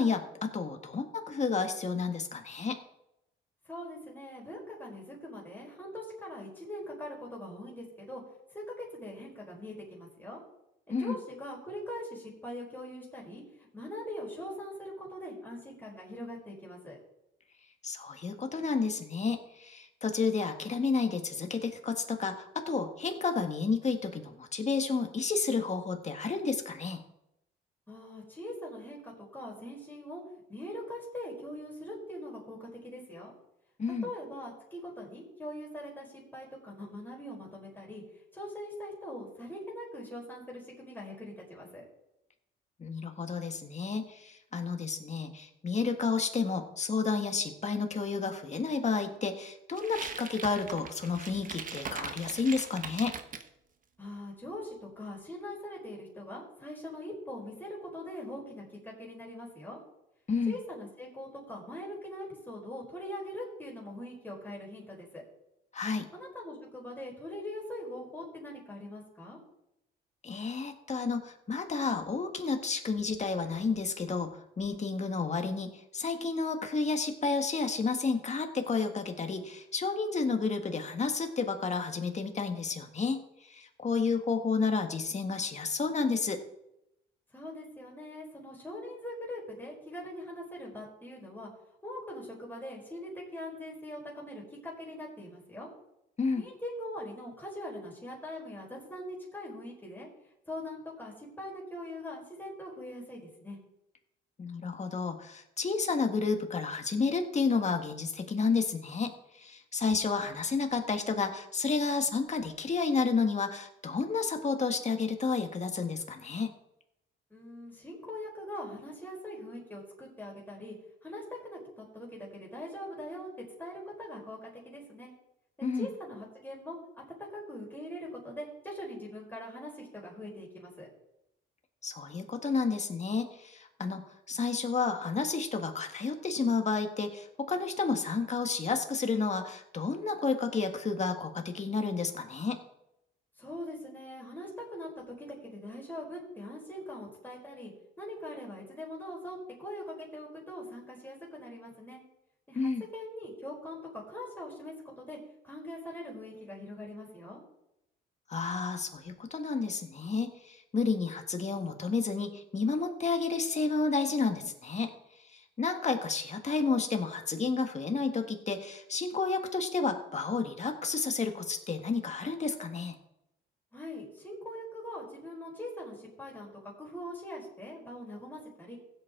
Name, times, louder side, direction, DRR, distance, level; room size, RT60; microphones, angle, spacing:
voice 1, 0.0-2.8 10.9-11.2 17.8-27.0 33.8-34.1 42.8-53.2 60.3-60.6 65.7-66.1 70.2-86.4 96.2-96.4 104.4-116.5 125.6-125.9 131.8-134.0 134.3-142.6 152.5-152.8 158.3-164.9 165.3-172.9, left 4 dB, 35° left, 5 dB, 1.7 m, -31 dB
voice 2, 3.6-8.2 8.5-10.4 10.9-17.0 27.9-30.2 30.5-33.3 34.0-38.0 38.3-41.8 54.0-59.8 60.5-65.2 66.1-69.4 87.3-91.5 91.8-95.7 96.4-100.1 100.5-103.6 117.3-120.8 121.0-123.3 123.6-125.1 125.7-126.8 127.2-130.9 143.4-147.7 148.0-152.0 152.5-152.6 152.9-155.2 155.4-157.4 173.7-178.8, left 1 dB, 10° left, -4 dB, 4.9 m, -42 dB
sound 1, 49.7-53.5, right 5 dB, 40° right, 1.2 m, -41 dB
15.5 x 8.3 x 3.8 m, 0.84 s
cardioid pair, 85°, 20 cm